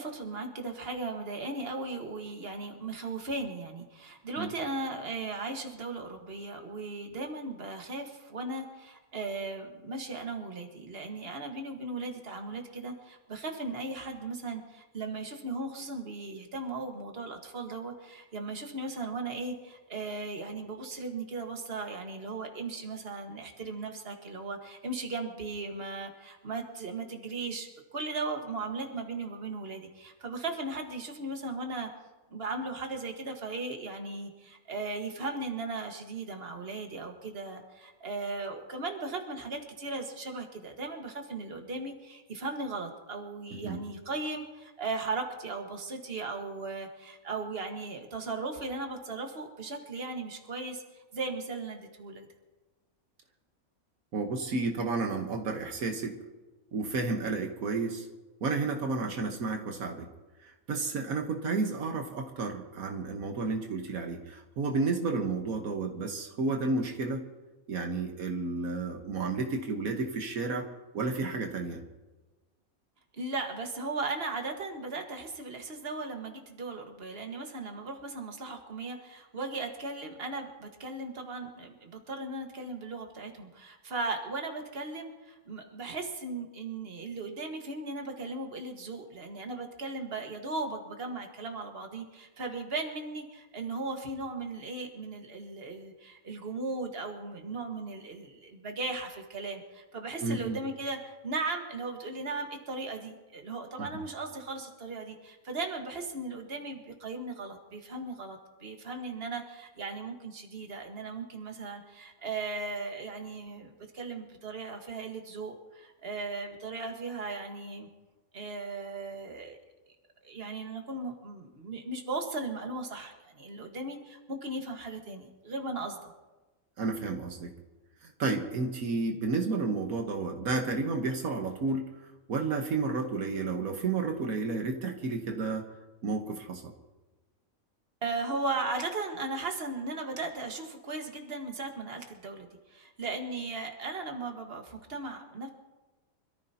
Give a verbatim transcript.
أفضفض معاك كده في حاجة مضايقاني أوي ويعني مخوّفاني يعني. إمم. دلوقتي أنا آآ عايشة في دولة أوروبية ودايمًا باخاف وأنا آآ ماشية أنا وولادي، لإني أنا بيني وبين ولادي تعاملات كده باخاف إن أي حد مثلًا لمّا يشوفني هُم خصوصًا بيهتموا أوي بموضوع الأطفال دوّة، لمّا يشوفني مثلًا وأنا إيه، آآ يعني بابُص لابني كده بصّة يعني اللي هو امشي مثلًا احترم نَفْسك، اللي هو امشي جنبي ما ما ت ما تجريش، كل دوّة معاملات ما بيني وما بين ولادي. فباخاف إن حد يشوفني مثلًا وأنا باعامله حاجة زي كده فإيه، يعني آآ يفهمني إن أنا شديدة مع ولادي أو كده. آآ وكمان باخاف من حاجات كتيرة ز شبه كده، دايمًا باخاف إن اللي قدّامي يفهمني غلط أو اهم. يعني يقيّم آآ حركتي أو بصّتي أو آه، أو يعني تصرُّفي اللي أنا باتصرّفه بشكل يعني مش كويس زي المثال اللي أنا اديته لك ده. هو بُصّي، طبعًا أنا مقدّر إحساسِك وفاهم قلقِك كويس، وأنا هنا طبعًا عشان أسمعِك وأساعدِك. بس أنا كنت عايز أعرف أكتر عن الموضوع اللي أنتِ قُلتِ لي عليه. هو بالنسبة للموضوع دوّة بس، هو ده المشكلة؟ يعني ال معاملتِك لولادِك في الشارع والّا في حاجة تانية؟ لأ، بس هو أنا عادةً بدأت أحس بالإحساس دوّة لمّا جيت الدول الأوروبية، لإن مثلًا لمّا باروح مثلًا مصلحة حكومية وآجي أتكلم، أنا باتكلم طبعًا باضطر إن أنا أتكلم باللغة بتاعتهم، ف وأنا باتكلم م باحس إن إن اللي قدامي فهمني إن أنا باكلمه بقلة ذوق، لإني أنا باتكلم ب يا دوبك باجمّع الكلام على بعضيه، فبيبان مني إن هو في نوع من الإيه، من ال ال ال الجمود أو من نوع من ال ال البجاحة في الكلام، فباحس اللي اهم. قدامي كده نعم، اللي هو بتقول لي: "نعم، إيه الطريقة دي؟" اللي هو طبعًا أنا اهم. مش قصدي خالص الطريقة دي، فدايمًا باحس إن اللي قدّامي بيقيّمني غلط، بيفهمني غلط، بيفهمني إن أنا يعني ممكن شديدة، إن أنا ممكن مثلًا آآ يعني باتكلّم بطريقة فيها قِلّة ذوق، آآ بطريقة فيها يعني آآ يعني إن أنا أكون م م مش باوصّل المعلومة صح، يعني اللي قدّامي ممكن يفهم حاجة تاني غير ما أنا قاصدة. أنا فاهم قصدِك. طيب أنتِ بالنسبة للموضوع دوّة، ده تقريبًا بيحصل على طول والّا في مرّات قليلة؟ ولو في مرّات قليلة يا ريت تحكي لي كده موقف حصل. آآ هو عادةً أنا حاسة إن أنا بدأت أشوفه كويس جدًا من ساعة ما نقلت الدولة دي، لإني أنا لمّا بابقى في مجتمع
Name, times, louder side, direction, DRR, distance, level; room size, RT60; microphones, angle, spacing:
voice 1, 0.0-31.9 32.3-52.3 73.1-117.9 118.3-119.6 120.2-126.1 138.0-145.5, right 3 dB, 45° right, 3 dB, 1.8 m, -37 dB
voice 2, 54.1-56.2 56.7-58.1 58.4-60.1 60.7-67.2 67.7-71.8 100.2-100.6 103.8-103.9 126.8-127.5 128.2-131.8 132.3-135.6 136.0-136.7, right 3 dB, 85° right, 3 dB, 1.7 m, -31 dB
25.5 x 14.0 x 2.8 m, 1.2 s
omnidirectional pair, 1.5 m